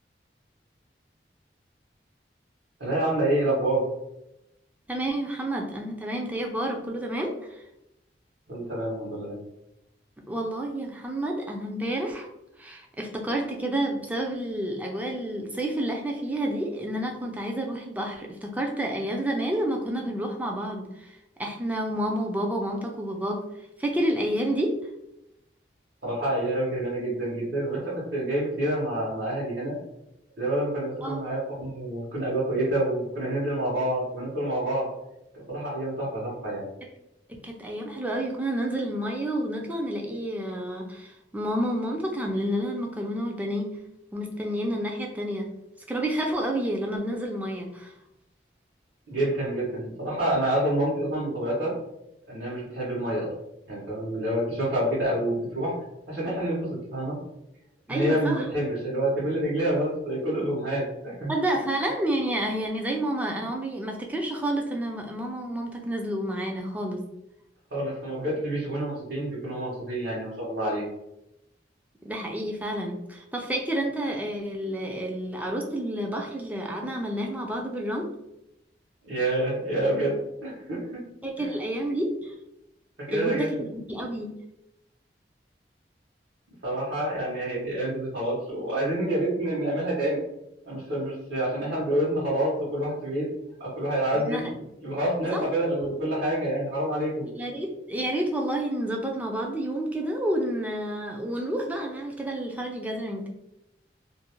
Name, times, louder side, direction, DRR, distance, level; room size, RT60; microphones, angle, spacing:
voice 1, 2.8-3.9 8.5-9.4 26.0-29.8 30.4-34.9 35.5-36.6 49.1-51.8 52.3-53.3 53.7-55.8 56.1-57.2 57.9-61.3 67.7-70.8 79.0-81.1 81.4-81.5 83.0-83.6 86.6-90.2 90.6-93.3 93.6-94.4 94.8-97.3, right 1 dB, 65° right, -9 dB, 0.9 m, -28 dB
voice 2, 4.9-7.6 10.3-12.3 12.6-21.1 21.4-23.4 23.8-24.8 31.0-31.2 37.4-43.8 44.1-45.5 45.9-47.9 57.9-58.4 61.3-67.0 72.0-78.1 81.2-82.3 83.1-84.4 94.1-94.5 95.3-95.4 97.3-103.3, right 1 dB, 10° right, 1 dB, 0.3 m, -29 dB
2.5 x 2.0 x 2.9 m, 0.87 s
head